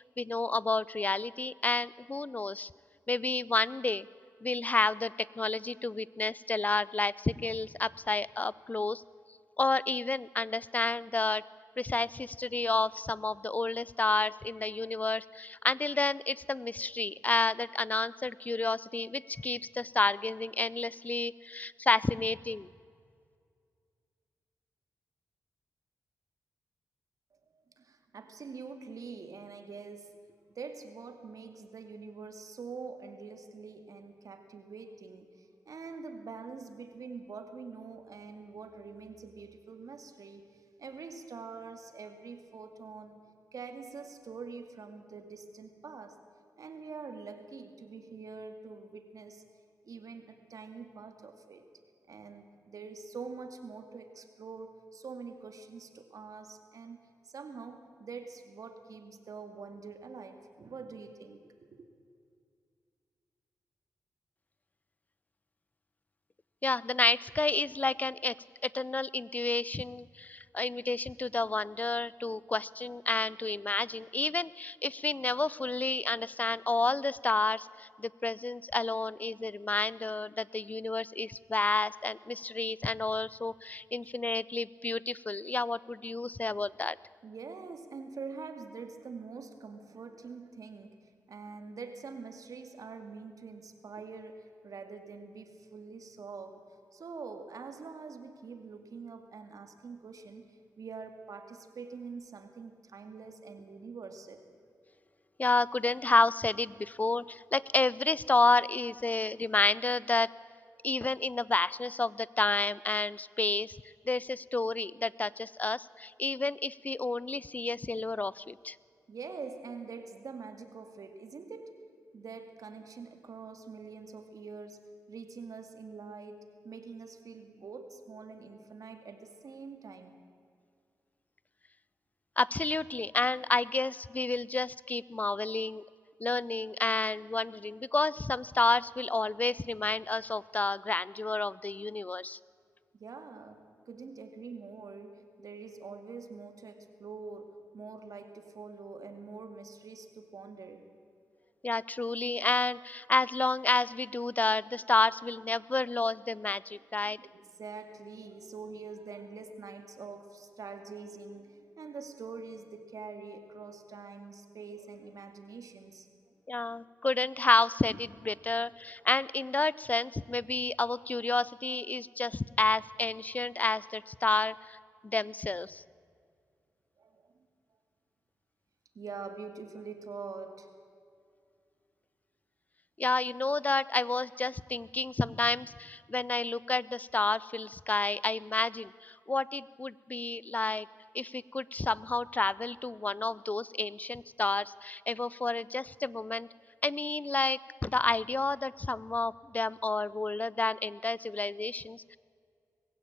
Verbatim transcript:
we know about reality, and who knows, maybe one day we'll have the technology to witness stellar life cycles upside up close, or even understand the precise history of some of the oldest stars in the universe. Until then, it's the mystery, uh, that unanswered curiosity, which keeps the stargazing endlessly fascinating. Absolutely, and I guess that's what makes the universe so endlessly and captivating. And the balance between what we know and what remains a beautiful mystery. Every stars, every photon carries a story from the distant past, and we are lucky to be here to witness even a tiny part of it. And there is so much more to explore, so many questions to ask, and somehow that's what keeps the wonder alive. What do you think? Yeah, the night sky is like an ex- eternal intuition, uh, invitation to the wonder, to question, and to imagine. Even if we never fully understand all the stars, the presence alone is a reminder that the universe is vast and mysterious and also infinitely beautiful. Yeah, what would you say about that? Yes, and perhaps that's the most comforting thing, and that some mysteries are meant to inspire rather than be fully solved. So, as long as we keep looking up and asking questions, we are participating in something timeless and universal. Yeah, couldn't have said it before. Like every star is a reminder that even in the vastness of the time and space, there's a story that touches us, even if we only see a silver of it. Yes, and that's the magic of it, isn't it? That connection across millions of years, reaching us in light, making us feel both small and infinite at the same time. Absolutely, and I guess we will just keep marveling, learning, and wondering because some stars will always remind us of the grandeur of the universe. Yeah, couldn't agree more. There is always more to explore, more light to follow, and more mysteries to ponder. Yeah, truly. And as long as we do that, the stars will never lose their magic, right? Exactly. So here's the endless nights of stargazing and the stories they carry across time, space, and imaginations. Yeah, couldn't have said it better. And in that sense, maybe our curiosity is just as ancient as the star themselves. Yeah, beautifully thought. Yeah, you know that I was just thinking sometimes when I look at the star filled sky, I imagine what it would be like if we could somehow travel to one of those ancient stars ever for a- just a moment. I mean, like the idea that some of them are older than entire civilizations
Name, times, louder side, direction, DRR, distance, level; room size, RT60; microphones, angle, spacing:
voice 1, 0.2-2.7 3.1-4.1 4.4-9.0 9.6-11.4 11.8-22.7 66.6-68.3 68.6-87.0 105.4-110.3 110.8-113.8 114.1-118.8 132.4-135.8 136.2-142.4 151.6-157.2 166.5-174.8 175.0-175.8 183.0-190.9 191.1-196.5 196.8-202.2, left 3 dB, 25° left, 21 dB, 0.5 m, -30 dB
voice 2, 27.8-30.2 30.5-43.2 43.5-46.2 46.6-49.4 49.8-51.7 52.1-57.0 57.2-61.9 87.2-96.6 96.9-100.5 100.8-104.4 119.1-121.8 122.1-130.1 143.0-150.9 157.0-166.1 169.0-169.1 177.0-177.5 179.0-180.7, right 5 dB, 70° right, 7 dB, 2.2 m, -45 dB
20.5 x 16.0 x 8.7 m, 2.3 s
cardioid pair, 70°, 6 cm